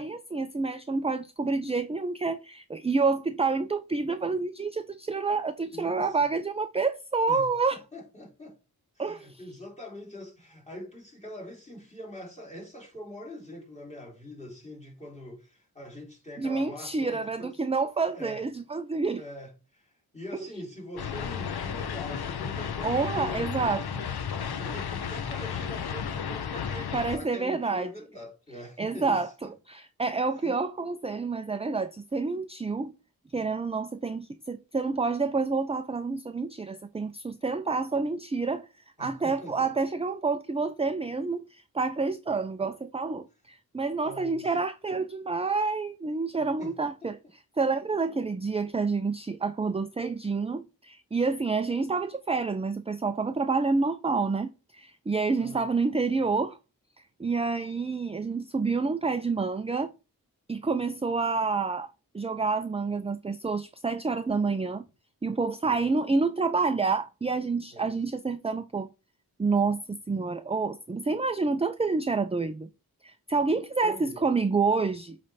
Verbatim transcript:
E assim, esse médico não pode descobrir de jeito nenhum que é... E o hospital entupido, eu falo assim, gente, eu tô tirando a, eu tô tirando a vaga de uma pessoa. Exatamente essa. Aí por isso que cada vez se enfia mais. Essa, essa acho que foi o maior exemplo na minha vida, assim, de quando a gente tem aquela... De mentira, né? Do que não fazer, é, tipo assim. É. E assim, se você... Honra, exato. Parece ser verdade. É. Exato. É, é o pior conselho, mas é verdade. Se você mentiu, querendo ou não, você tem que. Você, você não pode depois voltar atrás na sua mentira. Você tem que sustentar a sua mentira até, até chegar um ponto que você mesmo tá acreditando, igual você falou. Mas, nossa, a gente era arteiro demais. A gente era muito arteiro. Você lembra daquele dia que a gente acordou cedinho? E assim, a gente tava de férias, mas o pessoal tava trabalhando normal, né? E aí a gente tava no interior. E aí a gente subiu num pé de manga e começou a jogar as mangas nas pessoas, tipo, sete horas da manhã. E o povo saindo, indo trabalhar e a gente, a gente acertando o povo. Nossa Senhora. Oh, você imagina o tanto que a gente era doido? Se alguém fizesse isso comigo hoje,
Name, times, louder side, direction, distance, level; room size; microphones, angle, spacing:
voice 1, 0.0-7.8 9.0-9.4 16.4-19.2 22.8-24.0 26.9-27.9 28.8-32.9 33.3-38.7 39.0-47.2 47.6-56.6 57.2-59.9 60.5-64.9 65.2-68.9 69.4-72.7 73.0-75.2, right 4 dB, 15° right, 0.5 m, -28 dB
voice 2, 5.7-6.2 7.3-7.4 7.7-8.6 8.9-17.5 18.1-18.4 19.1-29.5 30.3-30.6 39.0-39.7 44.0-44.5 46.4-47.1 55.3-55.7 65.6-66.0 67.7-67.9 73.5-74.4, left 1 dB, 20° left, 3.2 m, -43 dB
sound 1, 21.0-27.2, left 7 dB, 90° left, 0.8 m, -33 dB
8.5 x 3.4 x 4.2 m
wide cardioid pair, 80°, 38 cm